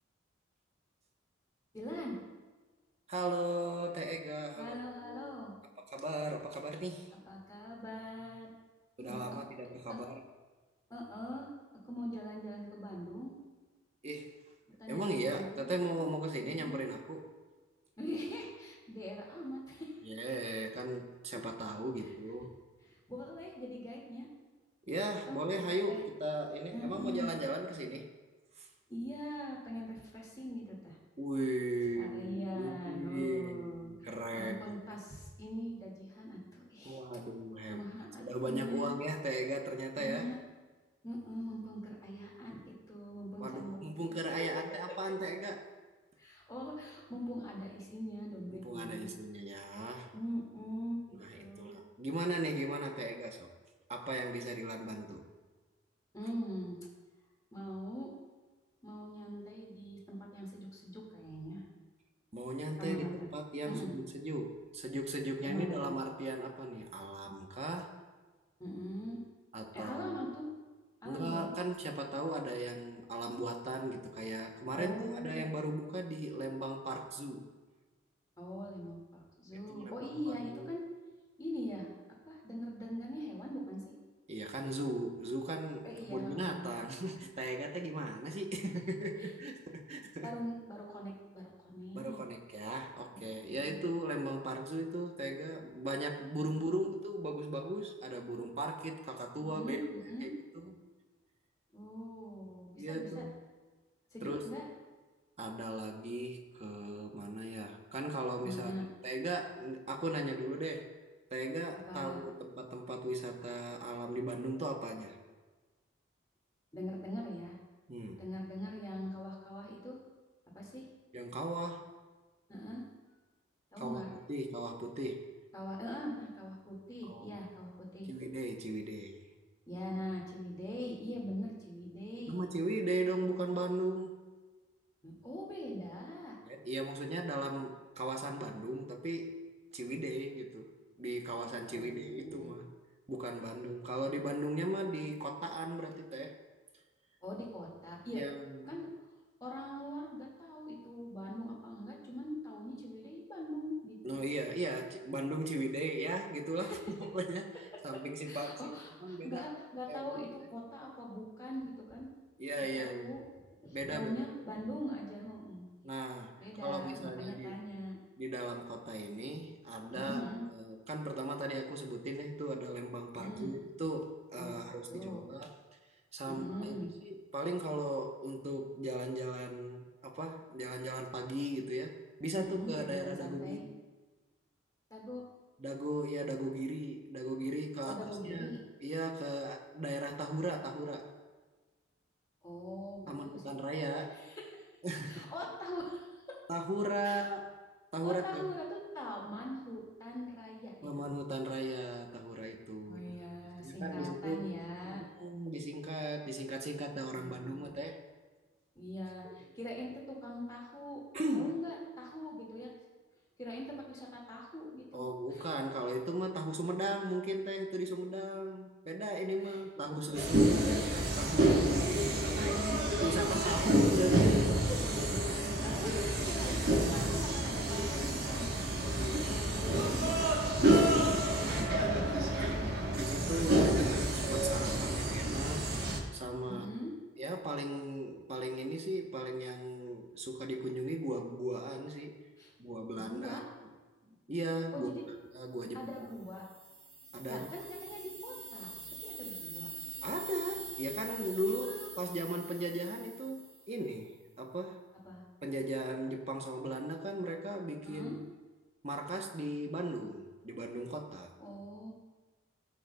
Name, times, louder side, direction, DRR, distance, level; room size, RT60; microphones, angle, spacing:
voice 1, 1.7-2.2 4.6-5.5 7.3-8.5 9.1-9.4 9.9-10.0 10.9-11.5 11.8-13.3 14.8-16.0 16.4-16.9 18.0-20.1 22.0-22.1 22.9-24.3 25.3-26.0 26.7-27.3 28.9-31.0 32.0-37.0 37.7-39.0 40.0-40.4 41.0-44.5 46.2-49.1 50.1-51.7 56.1-56.8 57.5-58.1 58.8-61.6 62.8-63.3 63.7-63.9 65.4-66.0 68.6-69.2 69.7-70.5 71.0-71.5 74.7-75.5 78.4-80.8 81.4-81.9 82.2-83.9 85.8-86.7 88.1-88.3 89.2-89.3 90.2-92.2 93.1-93.8 99.4-100.3 101.7-103.3 104.1-104.7 108.4-108.9 111.9-112.2 116.7-117.6 118.2-120.0 120.5-120.9 122.5-122.8 123.7-124.1 125.5-128.1 129.7-132.4 135.0-136.4 141.7-142.5 147.2-148.2 148.7-148.9 149.4-154.2 156.6-156.8 158.3-162.1 162.6-163.2 163.6-165.6 166.4-168.0 169.9-170.4 173.1-173.5 174.4-175.3 176.3-176.9 182.3-183.6 184.9-185.2 187.8-188.6 192.4-193.4 194.0-194.7 195.1-196.4 197.0-197.3 198.0-201.0 202.8-205.0 207.1-207.7 208.8-211.0 211.3-212.7 213.4-215.5 219.4-220.0 221.3-221.7 223.6-223.7 225.3-232.8 236.4-236.9 242.4-242.5 242.9-243.4 244.7-245.1 245.7-246.4 247.3-248.7 249.0-249.7 251.5-252.1 255.0-255.2 257.8-258.2 261.4-261.9, equal, 20° left, -3 dB, 2.0 m, -43 dB
voice 2, 3.1-5.4 5.9-7.2 9.0-10.2 14.0-14.4 14.9-17.2 20.0-22.5 24.9-28.1 28.6-28.7 31.2-34.7 36.8-37.8 38.2-40.3 43.4-45.7 48.5-50.1 51.2-53.5 53.9-55.3 62.3-63.0 63.3-67.9 69.5-70.2 71.0-77.4 79.5-80.7 84.3-90.3 91.9-99.8 100.2-100.9 102.8-103.4 104.2-104.4 105.4-108.7 109.0-110.9 111.3-115.2 117.9-118.2 121.1-121.9 123.8-125.3 127.0-127.3 128.1-129.3 132.3-134.2 136.4-139.4 139.7-142.7 143.1-146.3 148.1-148.7 154.0-158.8 159.0-159.5 159.9-160.2 162.4-163.1 163.7-164.1 165.8-167.6 168.2-170.2 170.5-175.5 176.1-183.8 185.6-191.1 193.1-194.1 194.8-195.3 196.5-197.5 197.9-198.5 200.8-203.2 203.6-204.4 204.8-208.0 209.2-209.3 211.1-211.6 214.9-221.7 222.2-224.5 225.1-225.6 228.9-229.7 231.5-235.7 236.1-236.7 237.2-242.2 242.6-243.4 244.1-244.9 245.3-246.1 247.1-247.5 250.0-254.8 255.4-258.2 258.8-261.3, right 1 dB, 35° right, 3 dB, 0.9 m, -38 dB
sound 1, 220.1-236.0, right 1 dB, 50° right, 1.2 m, -29 dB
sound 2, 246.1-254.0, right 4 dB, 90° right, 1.6 m, -45 dB
16.5 x 8.0 x 2.3 m, 1.3 s
head